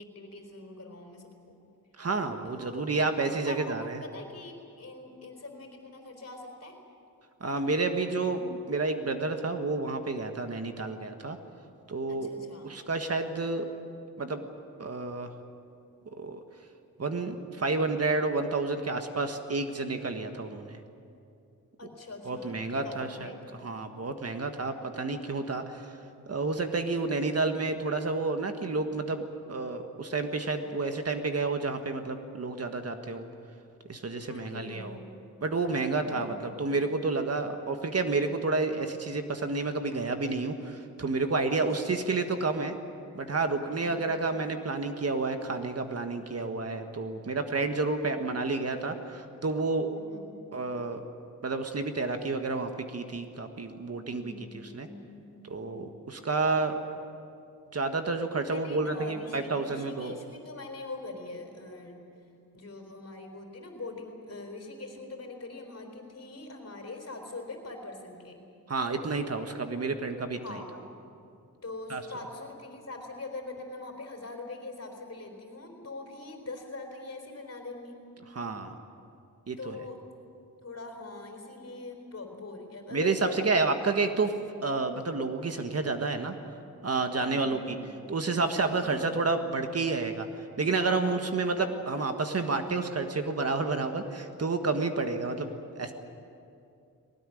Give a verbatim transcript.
Activities ज़रूर करवाऊँ मैं सबको। हाँ, वो ज़रूरी है, आप ऐसी अच्छा, जगह जा रहे आपको हैं। पता है कि इन इन सब में कितना खर्चा आ सकता है? अ, मेरे अभी जो मेरा एक ब्रदर था, वो वहाँ पे गया था, नैनीताल गया था। तो अच्छा, अच्छा। उसका शायद मतलब अ, ओ वन फ़ाइव हंड्रेड और वन थाउज़ेंड के आस-पास एक जने का लिया था उन्होंने। वो अच्छा, बहुत अच्छा, महँगा इतना था ज़्यादा है? शायद, हाँ, बहुत महँगा था, पता नहीं क्यों था। अ, हो सकता है कि वो नैनीताल में थोड़ा-सा वो हो ना कि लोग मतलब अ, उस टाइम पे शायद वो ऐसे टाइम पे गया हो जहाँ पे मतलब लोग ज़्यादा जाते हो, तो इस वज़ह से महँगा लिया हो। हुँ। बट वो महँगा था मतलब, तो मेरे को तो लगा, और फिर क्या है, मेरे को थोड़ा ऐसी चीज़ें पसंद नहीं, मैं कभी गया भी नहीं हूँ, तो मेरे को आइडिया उस चीज़ के लिए तो कम है। बट हाँ, रुकने वगैरह का मैंने प्लानिंग किया हुआ है, खाने का प्लानिंग किया हुआ है। तो मेरा फ्रेंड ज़रूर पे मनाली गया था, तो वो हुँ, हुँ। अ, मतलब उसने भी तैराकी वगैरह वहाँ पे की थी, काफ़ी बोटिंग भी की थी उसने। तो उसका ज़्यादातर जो खर्चा वो मैंने बोल तो रहा था कि फ़ाइव ऋषि थाउज़ेंड में तो। ऋषिकेश में तो मैंने वो करी है अ, जो हमारी वो होती है ना बोटिंग अ, ऋषिकेश में तो मैंने करी है, वहाँ की थी हमारे सात सौ रुपए पर पर्सन के। हाँ, इतना ही था उसका भी, मेरे फ्रेंड का भी इतना ही था। हाँ, तो सात सौ। सात सौ रुपए के हिसाब से भी अगर मतलब मैं वहाँ पे हज़ार रुपए के हिसाब से भी लेती हूँ, तो भी दस हज़ार तो ये ऐसे ही बना देंगे। हाँ, ये तो है। तो थोड़ा हाँ, इसीलिए प्रो वो हो गया मेरे हिसाब से क्या है, आपका क्या, एक तो अ, मतलब लोगों की संख्या ज़्यादा है ना, अ, जाने वालों की, तो उस हिसाब से आपका खर्चा थोड़ा बढ़ के ही आएगा। लेकिन अगर हम उसमें मतलब हम आपस में बांटें उस खर्चे को बराबर बराबर, तो वो कम ही पड़ेगा मतलब।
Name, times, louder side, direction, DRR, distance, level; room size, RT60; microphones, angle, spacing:
voice 1, 0.0-1.6 2.5-3.0 3.3-6.8 12.1-12.8 21.8-23.6 34.3-35.3 35.9-36.6 41.5-42.1 43.7-44.2 49.9-50.4 54.1-55.7 58.5-62.1 62.5-68.5 70.4-70.9 71.6-78.1 79.6-80.1 80.6-83.7 87.1-87.9 88.7-89.3 91.2-91.7, left 2 dB, 45° left, 3 dB, 4.1 m, -43 dB
voice 2, 2.0-4.0 7.4-11.4 11.9-12.3 12.6-13.7 14.2-14.4 14.8-15.3 16.2-16.4 17.0-20.8 22.2-23.3 23.6-25.9 26.3-29.2 29.5-33.2 33.9-35.0 35.4-42.7 43.1-50.0 50.5-51.0 51.4-54.3 54.7-54.9 55.5-56.8 57.7-60.1 68.7-70.6 71.9-72.0 78.3-78.7 79.5-79.7 82.9-84.3 84.6-86.3 86.8-87.8 88.1-90.3 90.6-95.9, right 3 dB, 45° right, 6 dB, 1.6 m, -30 dB
20.0 x 18.5 x 10.0 m, 2.6 s
wide cardioid pair, 95°, 34 cm